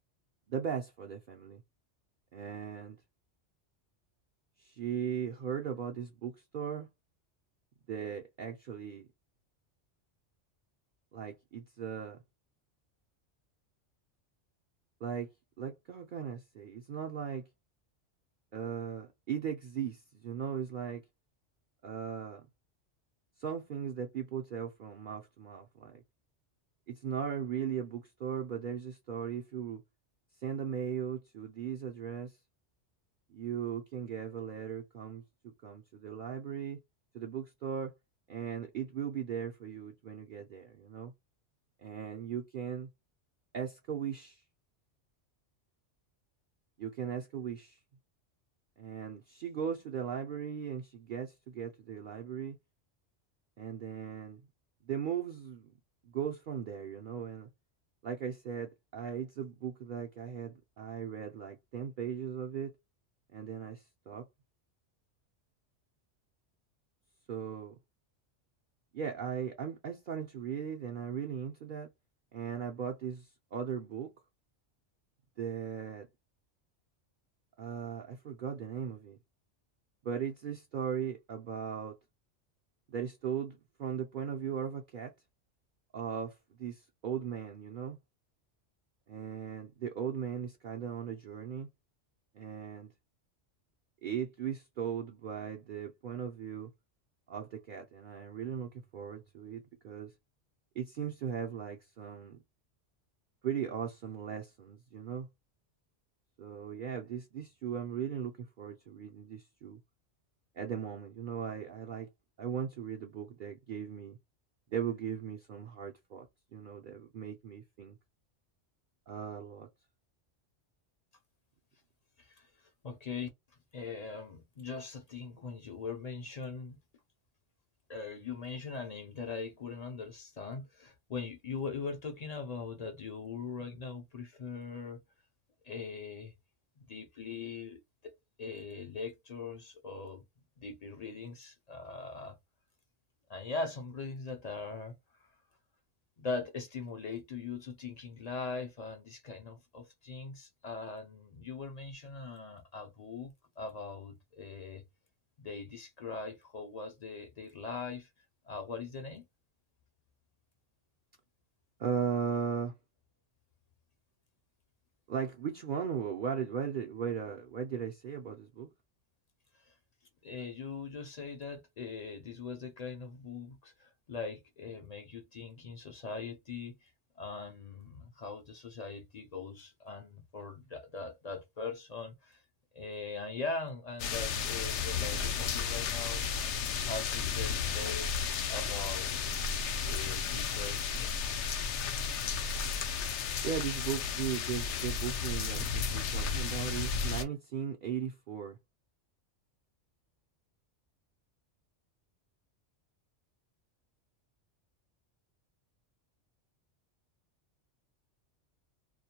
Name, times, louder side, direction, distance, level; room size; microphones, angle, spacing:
voice 1, 0.5-1.6 2.3-3.0 4.6-6.9 7.9-9.1 11.1-12.2 15.0-15.3 15.6-17.4 18.5-21.0 21.8-22.4 23.4-26.0 26.9-29.8 30.4-32.3 33.3-36.8 37.1-37.9 38.3-41.1 41.8-42.9 43.5-44.4 46.8-47.8 48.8-52.6 53.6-54.4 54.9-55.7 56.0-57.5 58.0-62.7 63.3-64.2 67.3-67.7 68.9-71.9 72.3-74.1 75.4-76.1 77.6-79.2 80.0-82.0 82.9-85.1 85.9-88.0 89.1-91.7 92.3-92.9 94.0-96.7 97.3-100.1 100.8-102.4 103.4-105.3 106.4-109.8 110.6-112.1 112.4-114.2 114.7-116.3 116.5-118.0 119.1-119.7 161.8-162.7 165.1-168.7 193.4-198.6, right 8 dB, 60° right, 0.6 m, -38 dB
voice 2, 122.2-122.5 122.8-123.3 123.7-126.8 127.9-135.0 135.6-136.3 136.8-138.1 138.4-140.2 140.6-142.4 143.3-144.9 146.2-154.8 155.4-158.1 158.5-159.2 169.6-169.7 170.2-176.9 177.2-182.4 182.7-186.5 186.8-189.5 189.8-191.3, left 4 dB, 50° left, 0.5 m, -41 dB
sound 1, 184.0-197.2, left 6 dB, 75° left, 0.8 m, -33 dB
2.3 x 2.1 x 2.8 m
omnidirectional pair, 1.2 m